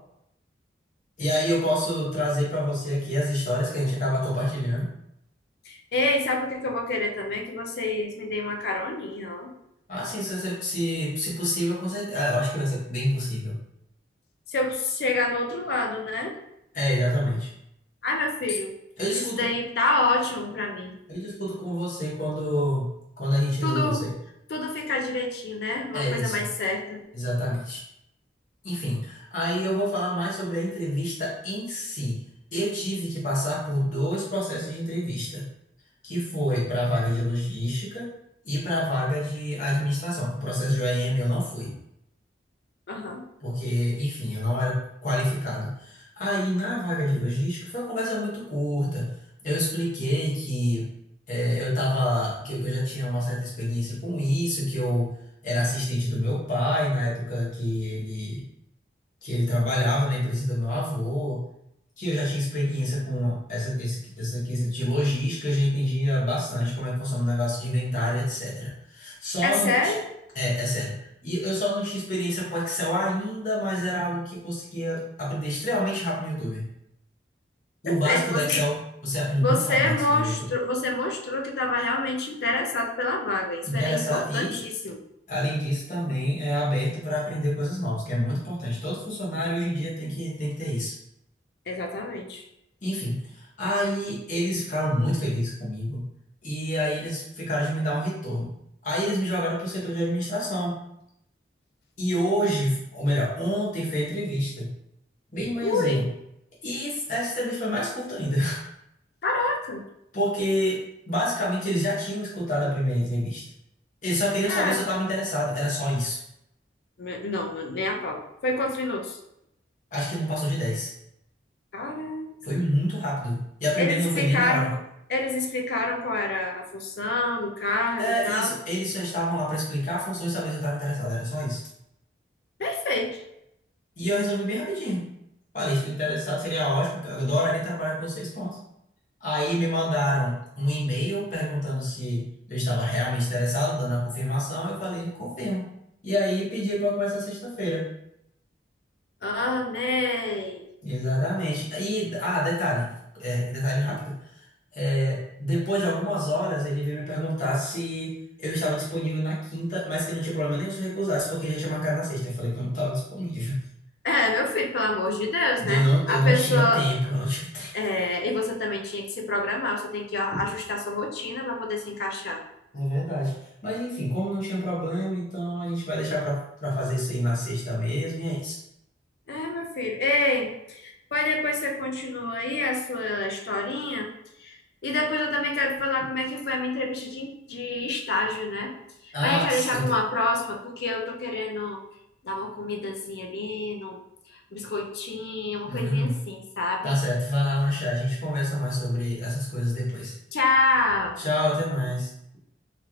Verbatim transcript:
E aí eu posso trazer para você aqui as histórias que a gente acaba compartilhando. Ei, sabe o que que eu vou querer também? Que vocês me deem uma caroninha, ó. Ah, sim, se, você- se, se possível, com certeza. Ah, eu acho que vai ser bem possível. Se eu chegar no outro lado, né? É, exatamente. Ai, meu filho, Eu isso discuto, daí tá ótimo pra mim. eu discuto com você quando, quando a gente resolver isso Tudo, aí. tudo ficar direitinho, né? Uma É coisa mais isso, certa. exatamente. Enfim, aí eu vou falar mais sobre a entrevista em si. Eu tive que passar por dois processos de entrevista, que foi para a vaga de logística e para a vaga de administração. O processo de O E M eu não fui, Aham. porque, enfim, eu não era qualificado. Aí na vaga de logística foi uma conversa muito curta. Eu expliquei que eh, eu tava, que eu já tinha uma certa experiência com isso, que eu era assistente do meu pai na época que ele que ele trabalhava na empresa do meu avô, que eu já tinha experiência com essa, esse, essa questão de logística, eu já entendia bastante como é que funciona o negócio de inventário, etcétera. É Só não, sério? é, é sério. E eu só não tinha experiência com Excel ainda, mas era algo que eu conseguia aprender extremamente rápido no YouTube. O Perfeito. básico do Você, Excel você aprende muito rápido você no YouTube. mostrou, você mostrou que estava realmente interessado pela vaga. Isso é Interessado. E, importantíssimo. além disso, também é aberto para aprender coisas novas, que é muito importante. Todo funcionário hoje em dia tem que, tem que ter isso. Exatamente. Enfim, aí eles ficaram muito felizes comigo e aí eles ficaram de me dar um retorno. Aí eles me jogaram para o setor de administração. E hoje, ou melhor, ontem foi a entrevista, bem de manhãzinho. E essa entrevista foi mais curta ainda, Caraca. porque basicamente eles já tinham escutado a primeira entrevista. Eles só queriam saber se eu É. estava interessado, era só isso. Me- Não, nem a pau. Foi quantos minutos? Acho que não passou de dez. Cara. Foi muito rápido. E a primeira Eles não foi nem na hora. explicaram, eles explicaram qual era a função do cargo e É isso, tal. eles só estavam lá para explicar a função e saber se eu estava interessado, era só isso. Perfeito. E eu resolvi bem rapidinho. Falei, se interessado seria ótimo, eu adoraria trabalhar com vocês, ponto. Aí me mandaram um e-mail perguntando se eu estava realmente interessado, dando a confirmação, eu falei, confirmo. E aí pedi para começar sexta-feira. Amém. Exatamente. E, ah, detalhe, é, detalhe rápido. É, depois de algumas horas, ele veio me perguntar se eu estava disponível na quinta, mas que não tinha problema nenhum se eu recusasse, porque ele já tinha marcado na sexta. Eu falei que eu não estava disponível. É, meu filho, pelo amor de Deus, Eu né? não, eu A não tinha pessoa. tempo, eu não tinha tempo. É, e você também tinha que se programar, você tem que ó, ajustar sua rotina para poder se encaixar. É verdade. Mas enfim, como não tinha problema, então a gente vai deixar pra, pra fazer isso aí na sexta mesmo, e é isso. É, meu filho. Ei, pode depois você continua aí a sua historinha. E depois eu também quero falar como é que foi a minha entrevista de, de estágio, né? Mas a gente Ah, vai deixar para sim. uma próxima, porque eu tô querendo dar uma comidazinha ali, no um biscoitinho, uma coisinha Uhum. assim, Tá sabe? certo, vai lá no chat, a gente conversa mais sobre essas coisas depois. Tchau! Tchau, até mais.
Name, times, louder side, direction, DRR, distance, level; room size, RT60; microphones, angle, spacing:
voice 1, 1.2-4.9 9.9-13.6 16.7-17.5 19.0-19.5 21.1-22.9 23.2-24.1 25.9-26.5 27.1-27.8 28.6-32.2 32.5-35.4 36.0-38.1 38.4-41.7 43.4-49.1 49.4-50.8 51.3-55.1 55.4-58.4 59.2-61.4 62.0-69.9 70.3-70.9 71.2-76.7 77.8-80.5 83.6-84.6 85.3-90.9 92.8-96.0 96.4-98.5 98.8-100.7 102.0-104.7 105.3-106.0 106.6-108.6 110.1-113.4 114.0-116.2 119.9-120.9 122.4-124.7 128.0-131.6 134.0-135.0 135.5-138.6 139.2-145.6 146.0-147.9 150.8-154.4 154.7-163.6 165.6-167.7 170.3-170.4 172.7-178.6 189.1-189.8 195.6-196.2 196.8-200.1 201.2-202.1, equal, 45° left, -6 dB, 1.0 m, -27 dB
voice 2, 5.7-9.5 14.5-16.3 18.0-18.7 19.1-21.0 23.6-24.0 24.5-27.0 42.9-43.2 69.4-70.0 77.9-78.6 79.4-85.0 91.7-92.5 105.6-106.0 109.2-109.8 114.5-114.8 117.0-119.2 121.7-122.6 123.8-124.8 125.1-128.5 132.6-133.2 149.2-150.6 164.0-166.9 167.7-172.4 179.3-184.1 184.4-184.6 184.8-188.7 189.0-191.8 192.2-194.0 194.5-196.9 200.3-201.2, left 2 dB, 60° left, 3 dB, 0.4 m, -27 dB
2.9 x 2.4 x 3.0 m, 0.79 s
head